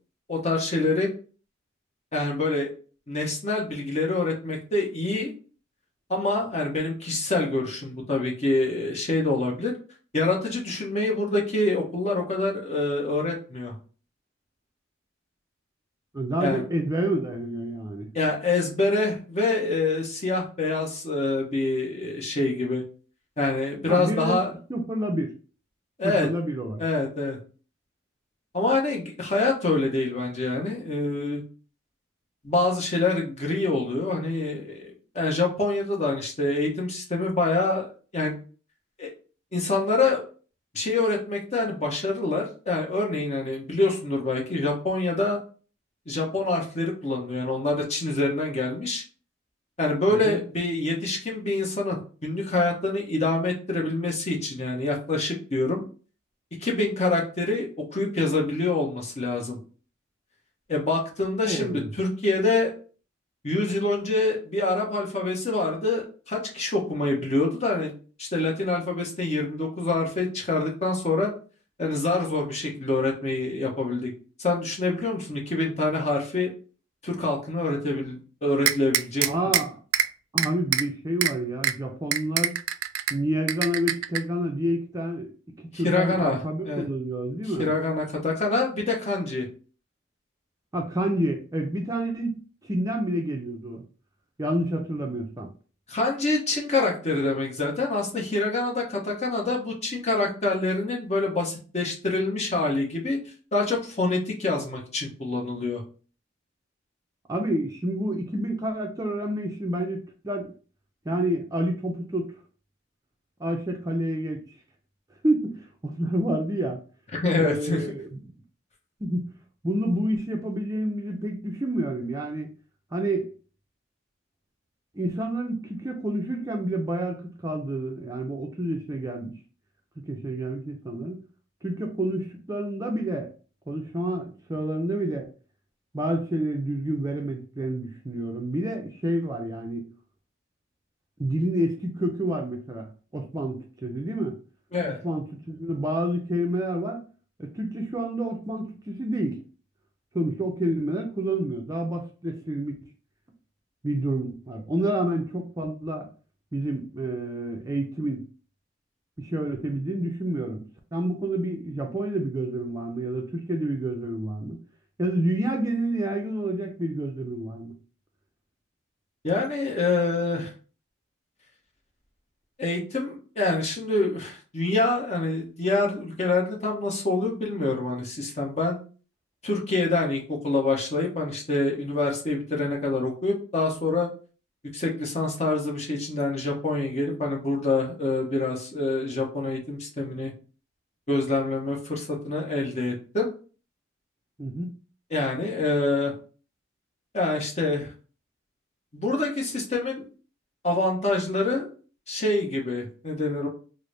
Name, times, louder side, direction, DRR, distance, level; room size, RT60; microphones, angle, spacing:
voice 1, 0.3-1.1 2.1-2.7 3.1-5.3 6.1-9.7 10.1-13.7 16.4-16.6 18.1-22.8 23.4-24.5 26.0-26.3 26.8-27.4 28.5-31.4 32.4-34.8 35.1-38.4 39.0-39.1 39.5-40.2 40.7-45.4 46.1-49.0 49.8-55.8 56.6-59.6 60.7-62.7 63.4-67.9 68.2-71.3 71.8-74.1 74.4-76.5 77.0-79.6 85.7-86.8 87.6-89.5 95.9-103.2 103.5-105.8 117.1-117.8 144.7-145.0 169.2-170.5 172.6-178.8 179.4-184.1 184.7-190.3 191.1-193.3 195.1-196.1 197.1-197.9 198.9-200.0 200.6-201.7 202.1-203.5, left 2 dB, 35° left, 0 dB, 0.8 m, -26 dB
voice 2, 16.1-18.1 23.9-24.4 24.7-25.3 26.0-26.8 50.1-50.4 61.4-61.9 79.2-79.7 80.3-82.5 83.1-85.3 85.6-87.7 90.7-92.4 92.6-93.8 94.4-95.5 107.3-110.5 111.1-112.3 113.4-114.4 115.2-116.8 117.4-118.2 119.0-119.3 119.6-122.5 122.9-123.3 125.0-129.3 130.1-131.2 131.6-133.3 133.7-135.3 135.9-139.9 141.2-142.9 143.1-144.4 144.8-147.0 147.4-149.4 150.1-152.8 153.8-156.1 156.5-158.2 159.2-160.6 160.9-164.6 165.0-167.8 194.4-194.7, right 1 dB, 15° right, 2 dB, 0.4 m, -28 dB
sound 1, 78.7-79.6 79.9-80.1 80.4-80.8 81.2-81.3 81.6-81.7 82.1-83.1 83.5-84.2, right 10 dB, 85° right, 0.3 m, -23 dB
3.8 x 2.0 x 3.3 m, 0.37 s
head